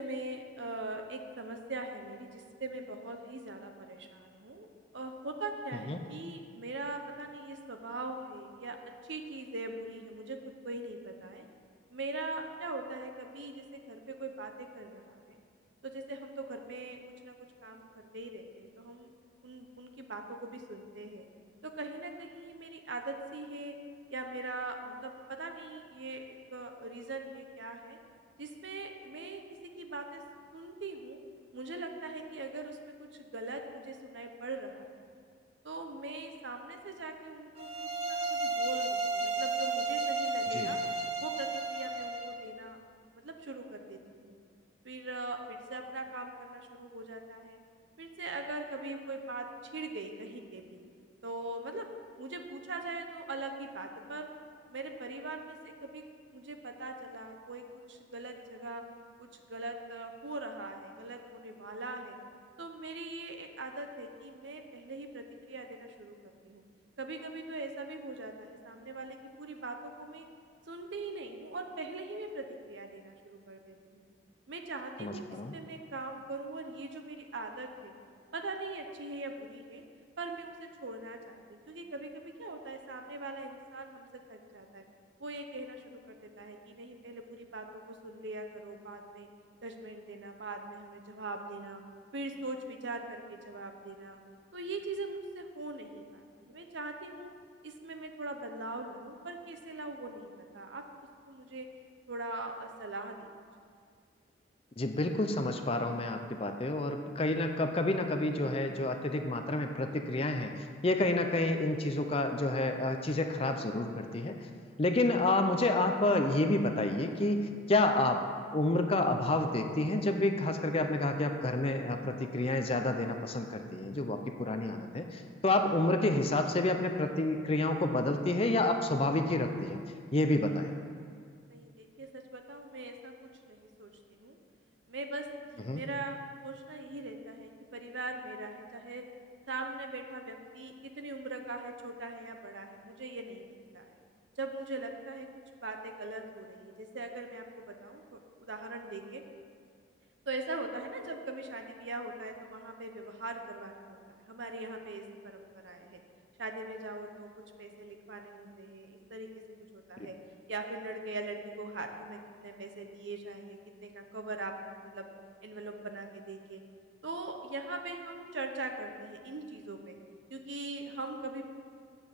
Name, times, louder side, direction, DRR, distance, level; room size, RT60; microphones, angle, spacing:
voice 1, 0.0-4.7 4.9-8.8 9.0-10.4 10.6-11.5 11.9-15.4 15.8-17.3 17.6-19.1 19.4-21.3 21.6-23.8 24.1-26.2 26.5-28.0 28.4-29.4 29.8-30.2 30.5-31.2 31.5-35.1 35.6-40.8 41.2-42.8 43.1-44.4 44.8-47.6 48.0-50.8 51.2-51.9 52.2-54.3 54.7-56.0 56.3-58.8 59.2-62.1 62.6-66.6 67.0-70.3 70.7-74.0 74.5-75.2 75.5-77.9 78.3-79.8 80.2-84.8 85.2-89.3 89.6-91.8 92.1-94.2 94.5-97.3 97.6-100.8 101.3-101.7 102.1-103.3 131.4-134.4 134.9-136.2 136.4-139.0 139.5-143.5 143.7-144.0 144.4-145.3 145.6-149.2 150.3-156.0 156.4-157.3 157.6-159.3 159.7-160.1 160.5-164.5 164.8-165.1 165.4-166.6 167.0-170.0 170.3-171.4, right 2 dB, 70° right, 5 dB, 0.9 m, -41 dB
sound 1, 37.6-42.4, right 3 dB, 30° right, 0.9 m, -33 dB
voice 2, 75.0-75.5 104.8-110.5 110.8-114.4 114.8-117.4 117.7-118.2 118.5-129.8 130.1-130.7 135.7-135.8 160.0-160.1, left 2 dB, 30° left, 6 dB, 0.6 m, -29 dB
8.1 x 7.0 x 7.1 m, 2.2 s
head